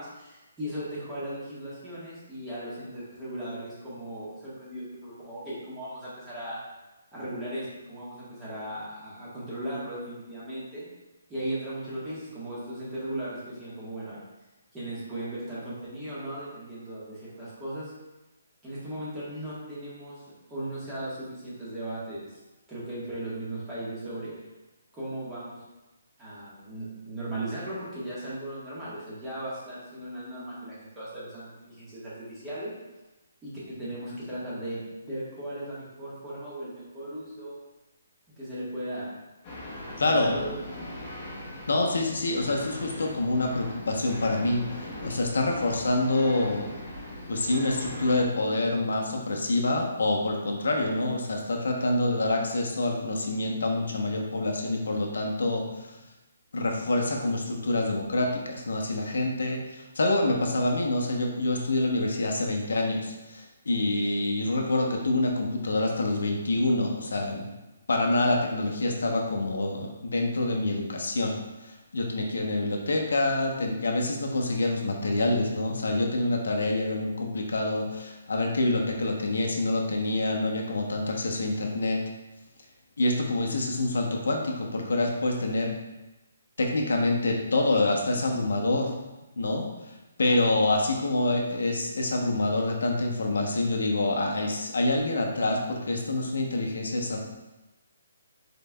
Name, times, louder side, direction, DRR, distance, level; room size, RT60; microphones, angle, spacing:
voice 1, 0.0-6.6 7.1-10.9 11.3-14.2 14.7-17.9 18.6-20.2 20.5-22.4 22.7-24.3 24.9-25.6 26.2-32.7 33.4-37.5 38.4-39.1 40.0-40.6, right 1 dB, 10° right, -10 dB, 1.3 m, -37 dB
sound 1, 39.4-48.2, left 1 dB, 25° left, 1.0 m, -40 dB
voice 2, 40.0-40.4 41.7-46.8 47.3-55.9 56.5-67.5 67.9-82.0 83.0-85.8 86.6-88.9 89.4-97.2, left 2 dB, 85° left, 1 dB, 0.8 m, -26 dB
5.3 x 3.9 x 2.2 m, 1.0 s
hypercardioid pair, 170°, 0 cm